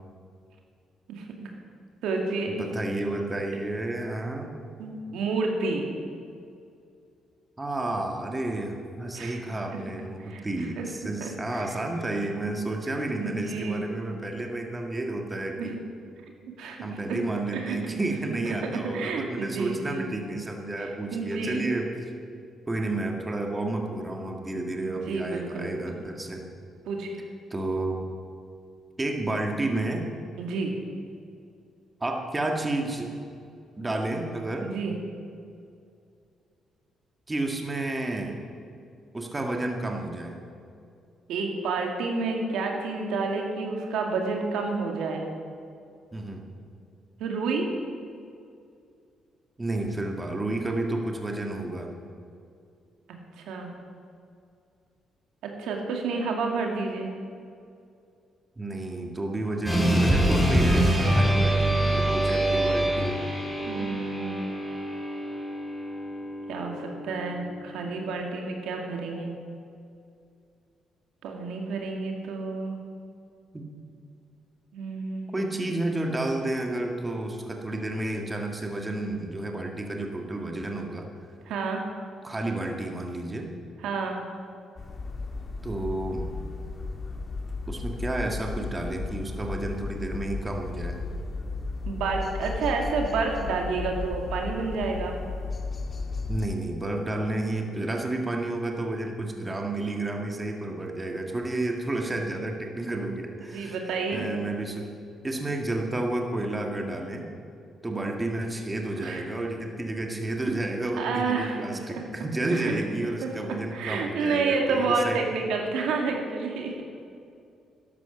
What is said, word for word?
सोचिए। बताइए बताइए। हाँ। मूर्ति। हाँ, अरे हाँ, सही कहा आपने, मूर्ति। स- हाँ, आसान था ये, मैं सोचा भी नहीं मैंने इसके बारे जी। में। मैं पहले में एकदम ये होता है कि हम पहले ही मान लेते हैं कि नहीं आता होगा, पर मैंने सोचना भी जी। ठीक नहीं समझा, पूछ लिया। जी। चलिए, कोई नहीं, मैं थोड़ा वार्म अप हो रहा हूँ अब, धीरे धीरे अभी जी आएगा बिल्कुल आएगा बिल्कुल। अंदर से। पूछिए। तो एक बाल्टी में जी। आप क्या चीज डालें अगर, जी। कि उसमें उसका वजन कम हो जाए। एक बाल्टी में क्या चीज डाले कि उसका वजन कम हो जाए? हम्म। रुई। नहीं, फिर बा- रुई का भी तो कुछ वजन होगा। अच्छा। अच्छा कुछ नहीं, हवा भर दीजिए। नहीं, तो भी वजन वजन तो होता ही रहेगा ना, खाली बाल्टी में अगर हो चाहे पूरी बाल्टी हो। हम्म, क्या हो सकता है? खाली बाल्टी में क्या भरेंगे? पानी भरेंगे तो। कोई हम्म, चीज है जो डाल दें अगर, तो उसका थोड़ी देर में ही अचानक से वजन, जो है बाल्टी का जो टोटल वजन होगा, हाँ। खाली बाल्टी मान लीजिए, हाँ। तो उसमें क्या ऐसा कुछ डालें कि उसका वजन थोड़ी देर में ही कम हो जाए। बाल्टी, अच्छा ऐसे बर्फ डालिएगा तो पानी बन जाएगा। नहीं नहीं, बर्फ डालने ही जरा सा भी पानी होगा तो वजन कुछ ग्राम मिलीग्राम ही सही पर बढ़ जाएगा। छोड़िए, ये थोड़ा शायद ज्यादा टेक्निकल हो जी बताइए। गया। अ, मैं भी सुन, इसमें एक जलता हुआ कोयला अगर डालें तो बाल्टी में छेद हो जाएगा, और जितनी जगह छेद हो जाएगा उतनी जगह आह, प्लास्टिक जल जाएगी और उसका वजन कम हो नहीं जाएगा। ये तो तो ये बहुत शायद, टेक्निकल था एक्चुअली।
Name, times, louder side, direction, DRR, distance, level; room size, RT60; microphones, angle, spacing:
voice 1, 1.1-1.5 2.0-2.7 4.8-5.9 9.1-9.4 9.7-9.8 10.2-10.9 11.2-11.7 13.2-13.8 15.6-15.7 16.6-17.2 17.5-17.9 18.5-18.6 18.9-20.1 20.8-21.7 25.1-25.7 26.9-27.1 30.4-30.7 34.6-35.0 41.3-45.2 47.2-47.7 53.1-53.7 55.4-57.1 63.6-64.5 66.5-69.3 71.2-72.8 74.7-75.6 81.4-81.8 83.8-84.2 91.8-95.2 103.5-104.2 109.0-109.2 111.0-112.0 112.5-112.7 113.2-116.8, right 4 dB, 85° right, 1 dB, 2.2 m, -30 dB
voice 2, 2.5-4.5 7.6-15.8 16.8-21.9 22.7-26.5 27.5-28.0 29.0-30.1 32.0-33.1 33.8-34.7 37.3-38.4 39.1-40.4 46.1-46.5 49.6-51.9 58.6-63.3 73.5-73.6 75.3-81.1 82.2-83.5 85.6-86.3 87.7-91.0 96.3-103.8 104.1-104.9 105.2-107.3 107.8-115.2, right 2 dB, 20° right, 2 dB, 1.8 m, -31 dB
sound 1, 59.6-68.0, right 1 dB, ahead, 4.2 m, -25 dB
sound 2, 84.8-96.5, left 3 dB, 35° left, 1.7 m, -34 dB
12.5 x 11.0 x 7.1 m, 2.4 s
cardioid pair, 90°, 0 cm